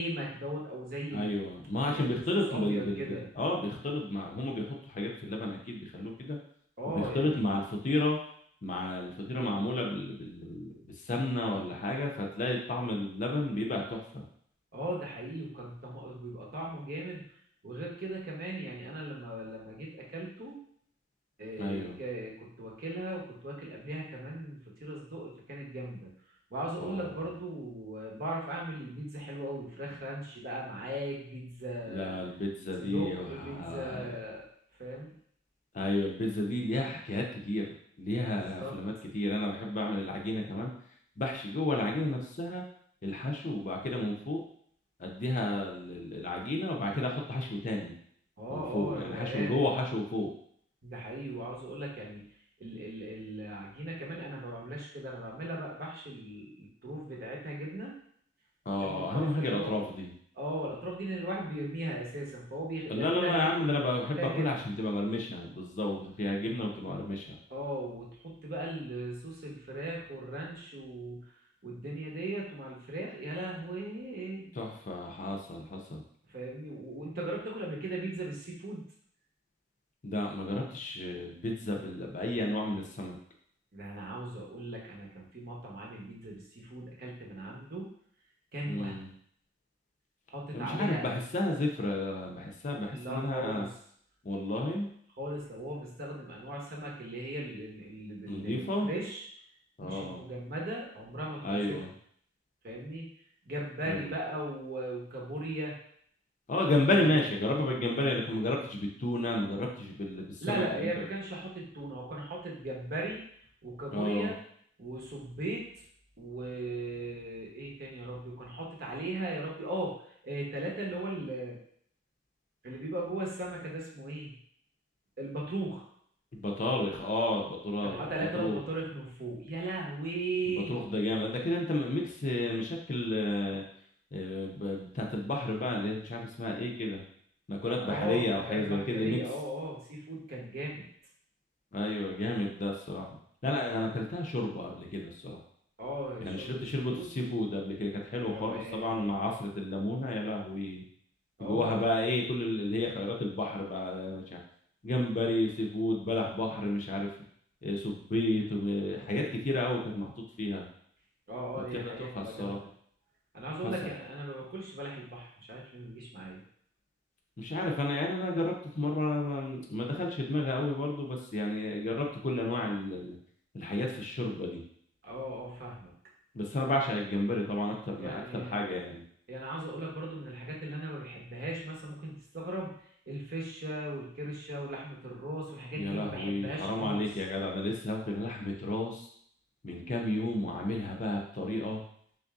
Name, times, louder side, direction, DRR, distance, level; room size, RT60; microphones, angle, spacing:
voice 1, 0.0-1.2 1.9-2.2 2.5-3.2 6.8-7.6 14.7-17.2 17.6-20.6 21.4-26.1 26.5-32.2 32.8-34.4 34.8-35.1 38.6-38.7 48.4-49.5 50.8-52.2 52.6-57.9 58.8-59.7 60.3-63.5 64.2-64.6 67.5-71.3 71.6-74.5 76.3-78.9 83.7-87.9 88.5-89.2 90.3-91.0 92.9-93.7 95.2-99.3 99.8-101.8 102.6-103.0 103.5-105.7 106.9-107.2 110.4-113.2 113.6-114.4 114.8-115.7 116.2-120.0 120.2-121.6 122.6-124.4 125.2-125.8 127.8-130.8 137.7-140.9 145.8-147.1 148.2-149.1 151.4-151.9 161.3-162.7 163.3-166.4 175.0-175.9 178.0-178.5 179.3-182.7 183.1-187.0, right 1 dB, 55° right, -2 dB, 0.9 m, -38 dB
voice 2, 1.1-6.4 6.9-8.2 8.6-10.7 11.0-14.2 21.6-22.0 26.8-27.1 31.9-34.2 35.7-40.7 41.2-42.6 43.0-44.4 45.0-47.9 48.5-50.3 58.7-60.1 62.9-67.4 74.6-76.0 80.0-83.2 88.7-89.1 90.5-93.7 94.2-94.9 98.3-98.9 99.8-100.2 101.4-101.9 103.9-104.1 106.5-111.1 113.9-114.3 126.3-128.6 130.5-133.6 134.1-137.0 137.5-139.2 141.7-143.1 143.4-145.4 146.2-150.8 151.4-154.4 154.8-157.1 157.6-160.1 160.4-160.7 161.7-162.6 163.6-163.7 167.4-173.2 173.5-174.6 176.3-179.0 185.8-189.1 189.6-191.8, left 1 dB, 40° left, 1 dB, 0.5 m, -32 dB
3.4 x 2.6 x 3.5 m, 0.63 s
head